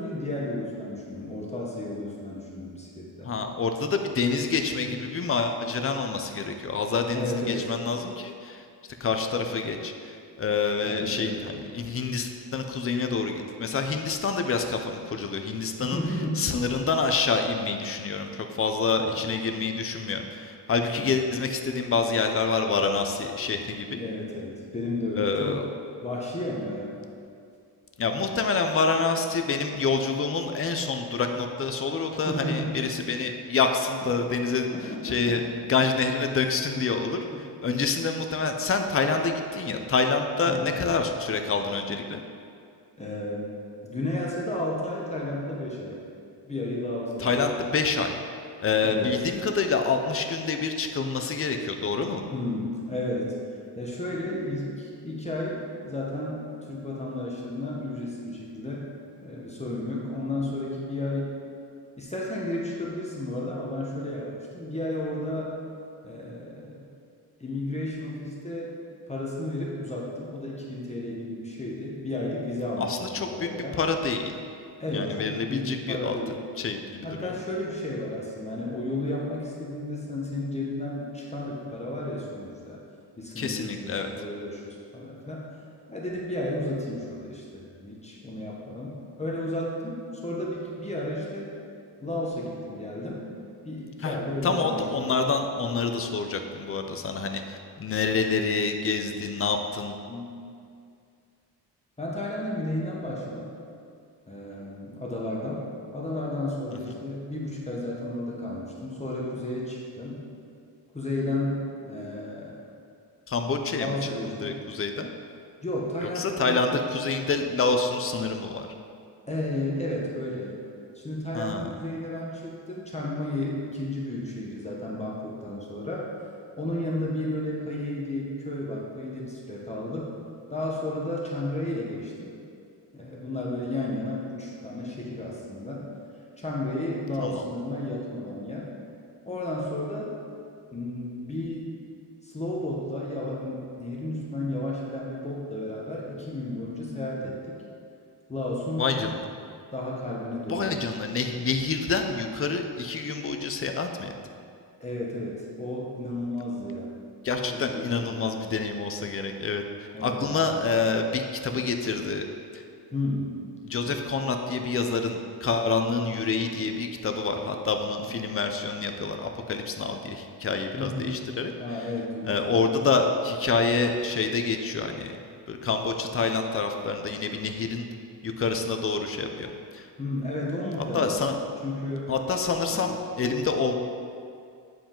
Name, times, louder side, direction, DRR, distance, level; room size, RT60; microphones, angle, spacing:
voice 1, 0.0-3.3 7.1-7.7 10.8-11.5 15.9-16.4 19.0-19.3 21.0-21.1 24.0-25.6 26.0-27.0 32.1-32.8 34.7-35.0 40.5-40.7 43.0-43.5 43.8-46.0 46.4-47.7 48.8-49.1 52.3-53.3 53.8-56.4 56.7-58.8 59.2-61.3 62.0-65.5 66.0-66.8 67.4-68.7 69.1-73.8 74.8-76.3 77.0-82.8 83.2-85.4 85.9-90.0 90.2-91.5 92.0-93.2 93.6-95.2 99.9-100.3 102.0-103.5 104.3-105.6 105.9-110.2 110.9-112.6 113.7-114.5 115.6-116.6 119.3-120.6 120.9-126.1 126.6-130.1 130.5-132.3 132.9-135.8 136.4-138.7 139.2-140.1 140.7-141.7 142.2-147.4 148.3-148.9 149.7-150.8 154.8-157.0 157.5-158.3 159.9-160.6 162.9-163.3 170.8-171.2 171.6-172.7 180.0-182.1 182.7-183.0, left 1 dB, 15° left, -4 dB, 0.9 m, -32 dB
voice 2, 3.2-8.7 9.0-16.0 16.4-24.0 25.2-25.7 28.0-35.4 35.7-37.2 37.6-42.2 47.2-48.1 48.6-52.3 72.8-74.3 74.9-76.2 76.6-77.4 83.4-84.1 94.0-94.2 94.4-100.0 113.3-114.0 114.4-115.1 116.2-118.7 121.3-121.7 137.2-137.4 148.8-149.2 150.5-154.1 157.2-162.2 162.5-162.6 163.6-171.5 172.2-175.2 175.5-177.9 178.2-179.9 180.9-181.4 182.1-183.7, left 4 dB, 35° left, 6 dB, 0.5 m, -27 dB
9.1 x 4.7 x 3.8 m, 2.4 s
wide cardioid pair, 135°, 43 cm